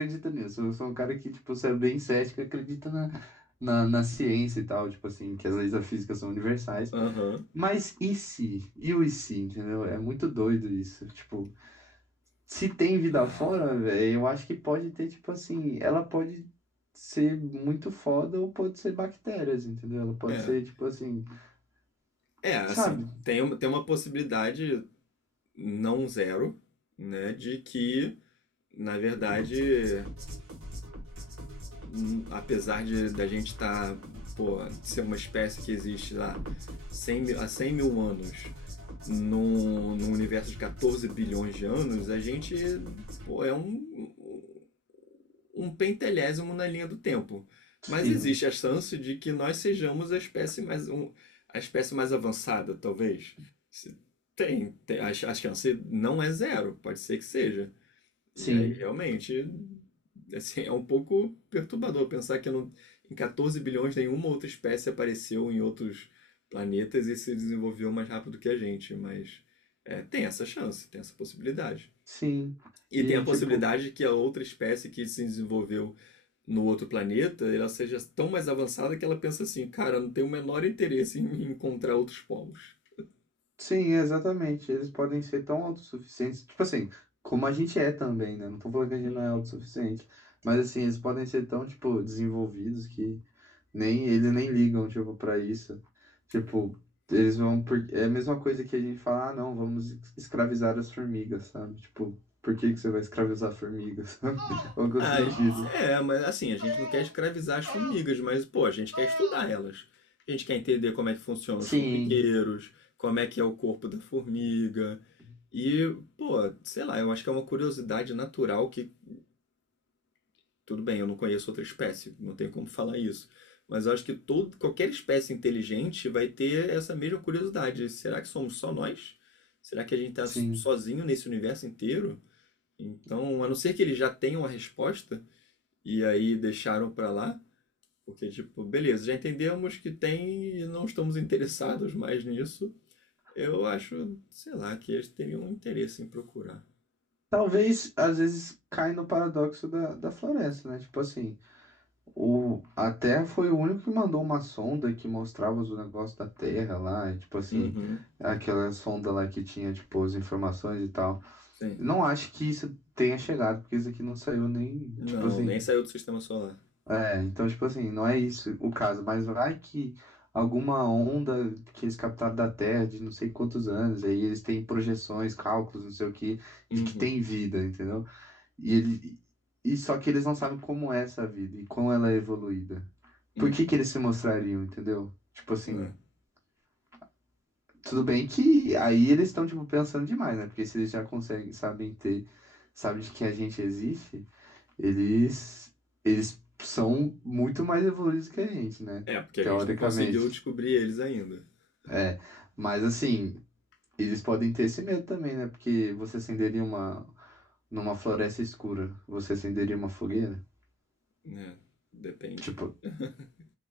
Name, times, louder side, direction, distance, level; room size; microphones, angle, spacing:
voice 1, 0.0-6.9 7.5-11.8 12.5-16.5 17.0-21.5 22.7-23.1 47.8-48.3 58.4-58.8 72.1-72.5 73.0-73.2 73.5-73.6 83.6-93.2 93.7-95.8 96.3-96.8 97.1-102.1 102.4-105.7 111.6-112.2 130.4-130.6 147.3-151.3 152.2-157.7 158.2-161.5 161.8-165.6 166.9-179.1 179.6-182.8 183.4-185.1 185.5-185.9 187.8-195.7 196.0-196.3 196.6-199.0 199.4-200.1 201.9-203.4 204.0-207.4 207.7-210.4 212.4-212.7, equal, 15° right, 0.8 m, -29 dB
voice 2, 6.9-7.5 13.2-13.5 20.3-20.5 22.4-23.0 23.3-24.8 25.6-26.5 27.0-28.1 28.8-30.1 31.9-34.0 34.4-36.4 36.9-38.5 39.1-44.4 45.5-47.4 47.9-53.3 53.7-53.9 54.4-57.7 58.4-59.8 60.2-66.1 66.5-69.4 69.9-71.9 72.9-76.1 76.5-82.7 89.0-89.4 105.0-109.8 110.3-111.7 112.1-112.7 113.0-115.0 115.5-119.2 120.7-129.1 129.7-132.2 132.8-135.2 135.8-137.4 138.2-142.7 143.4-144.2 144.5-146.6 157.5-158.0 161.6-161.8 165.0-166.5 176.7-177.1 183.4-183.7 185.7-185.9 199.1-201.4 201.8-201.9 211.2-211.6 211.9-212.5 212.8-213.1, left 4 dB, 55° left, 0.4 m, -30 dB
sound 1, 29.2-43.3, equal, 80° right, 1.2 m, -41 dB
sound 2, 104.3-104.7 105.1-105.9 106.6-107.1 107.5-108.0 108.9-109.4, equal, 60° right, 1.5 m, -34 dB
3.5 x 3.0 x 2.3 m
head